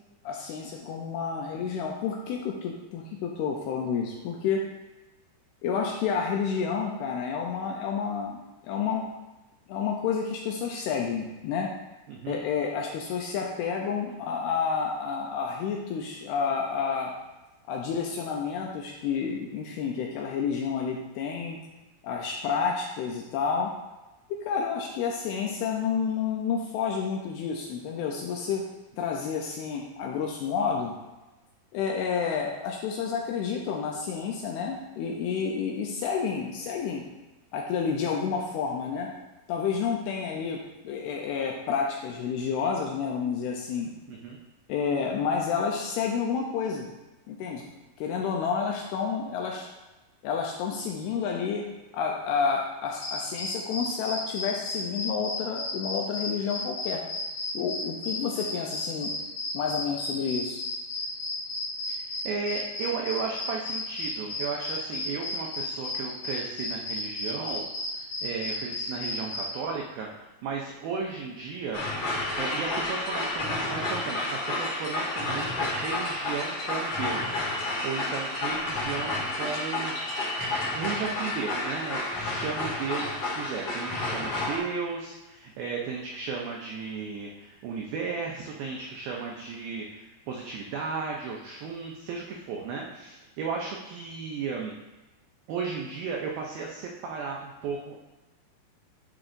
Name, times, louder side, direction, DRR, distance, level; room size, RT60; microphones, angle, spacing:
voice 1, 0.2-4.7 5.6-8.4 8.7-9.0 9.7-11.7 12.3-17.1 17.7-21.6 22.0-23.7 24.3-28.7 29.0-30.9 31.7-37.1 37.5-39.1 39.5-43.9 44.7-46.9 47.3-47.6 48.0-49.7 50.2-51.7 51.9-57.0 57.5-59.1 59.5-60.6, left 6 dB, 85° left, 0 dB, 2.3 m, -30 dB
voice 2, 12.1-12.4 44.1-44.4 61.9-67.6 68.2-71.9 72.4-94.7 95.5-98.0, right 5 dB, 90° right, -1 dB, 2.0 m, -35 dB
sound 1, 52.9-69.6, left 2 dB, 65° left, 2.2 m, -34 dB
sound 2, 71.7-84.6, left 2 dB, 50° left, 3.2 m, -30 dB
10.5 x 4.9 x 2.6 m, 1.1 s
omnidirectional pair, 5.0 m